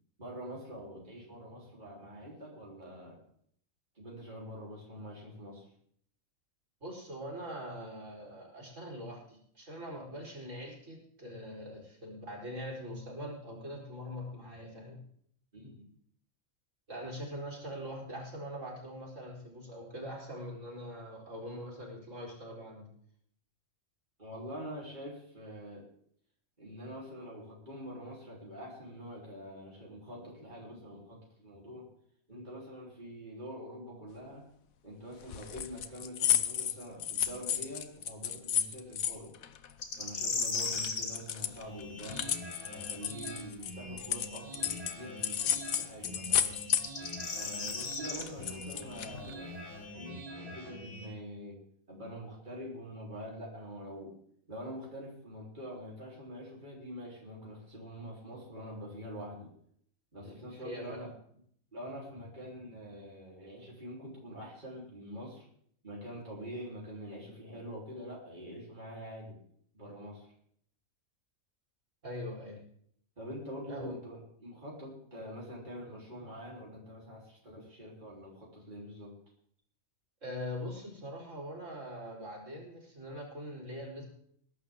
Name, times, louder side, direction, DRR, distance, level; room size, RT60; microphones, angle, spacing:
voice 1, 0.2-3.2 4.0-5.7 15.5-15.9 24.2-25.9 26.6-31.9 32.3-34.4 34.8-39.3 40.0-42.3 42.7-46.6 47.3-51.6 51.9-54.1 54.5-59.5 60.1-61.1 61.7-65.5 65.8-69.4 69.7-70.3 73.2-79.1, equal, 35° right, -4 dB, 4.1 m, -45 dB
voice 2, 6.8-15.0 16.9-22.9 60.2-61.0 72.0-72.6 73.7-73.9 80.2-84.1, equal, 65° right, -2 dB, 4.9 m, -42 dB
sound 1, 35.3-40.0 40.3-44.9 45.2-47.1 47.4-49.3, left 9 dB, 80° left, 1.3 m, -33 dB
sound 2, 39.8-41.2 44.3-44.4 46.5-48.2, left 4 dB, 65° left, 1.9 m, -35 dB
sound 3, 41.6-51.1, equal, 15° right, 5.7 m, -45 dB
21.0 x 11.5 x 3.7 m, 0.65 s
omnidirectional pair, 1.4 m